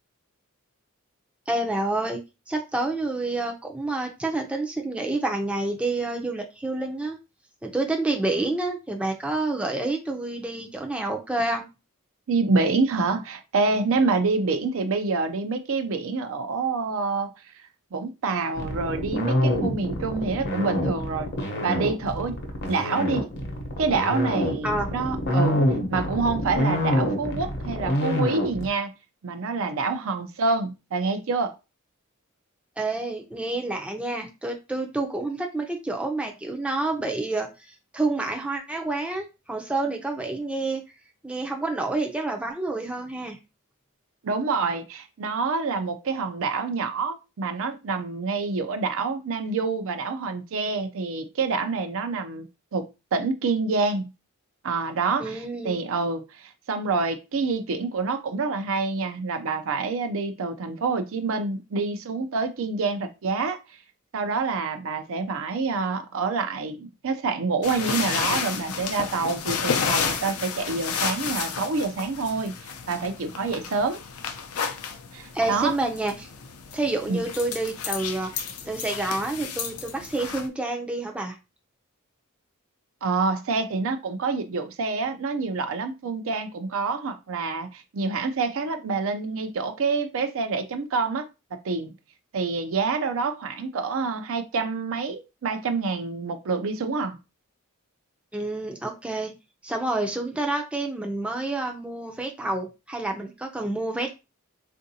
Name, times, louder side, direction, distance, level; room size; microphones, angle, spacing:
voice 1, 1.5-2.2 2.5-7.2 7.6-11.7 24.6-24.9 32.8-37.5 37.9-40.8 41.2-43.4 55.2-55.8 75.3-76.3 76.7-78.3 78.7-81.4 98.3-99.3 99.6-104.1, right 2 dB, 5° right, 0.5 m, -28 dB
voice 2, 12.3-17.6 17.9-21.3 21.6-22.4 22.7-23.3 23.8-25.6 25.9-28.9 29.2-31.6 44.2-54.1 54.6-63.6 64.1-72.5 72.9-74.0 75.1-75.8 77.1-77.2 83.0-91.9 92.3-97.2, right 4 dB, 65° right, 0.5 m, -27 dB
sound 1, 18.5-28.7, left 1 dB, 50° left, 0.8 m, -26 dB
sound 2, 67.6-80.5, left 6 dB, 80° left, 0.5 m, -31 dB
3.6 x 2.6 x 2.7 m
head